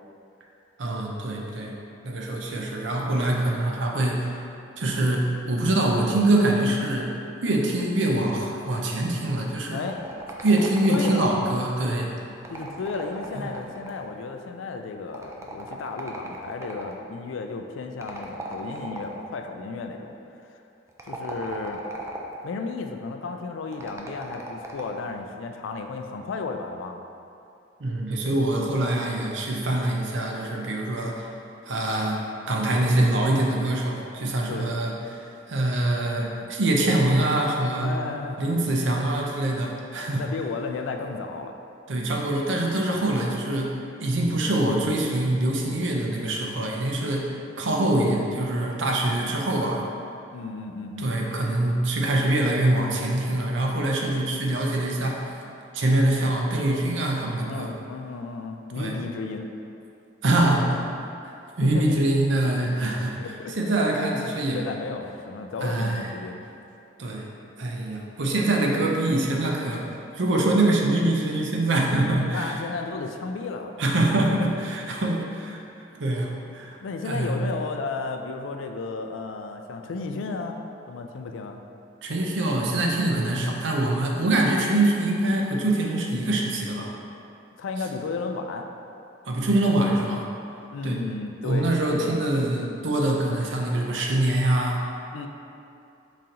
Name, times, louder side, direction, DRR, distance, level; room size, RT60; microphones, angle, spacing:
voice 1, 0.8-1.7 2.0-4.2 4.8-7.1 7.4-9.8 10.4-12.1 27.8-31.3 31.7-32.2 32.5-34.9 35.5-37.9 38.4-40.2 41.9-47.2 47.6-49.8 51.0-55.3 55.7-57.7 58.8-59.0 60.2-60.8 61.6-63.3 63.6-64.6 65.6-66.1 67.0-67.2 67.6-69.8 70.2-72.6 73.8-75.6 76.0-76.8 77.0-77.4 82.0-86.9 89.3-90.2 90.8-91.0 91.4-94.8, right 1 dB, 70° right, -1 dB, 0.6 m, -24 dB
voice 2, 9.7-10.0 10.6-11.2 12.5-20.2 21.1-21.9 22.4-27.0 34.5-34.8 37.8-38.6 40.1-41.5 50.3-51.2 57.5-59.5 61.6-62.0 63.2-63.6 64.5-66.4 72.3-73.8 76.8-81.6 87.6-88.7 90.7-92.4 95.1-95.3, left 4 dB, 80° left, 4 dB, 0.4 m, -33 dB
sound 1, 9.9-11.5 12.3-14.2 15.1-17.0 18.0-19.3 20.9-22.5 23.7-25.1, right 2 dB, 15° right, 0.4 m, -38 dB
4.9 x 3.8 x 2.9 m, 2.7 s
head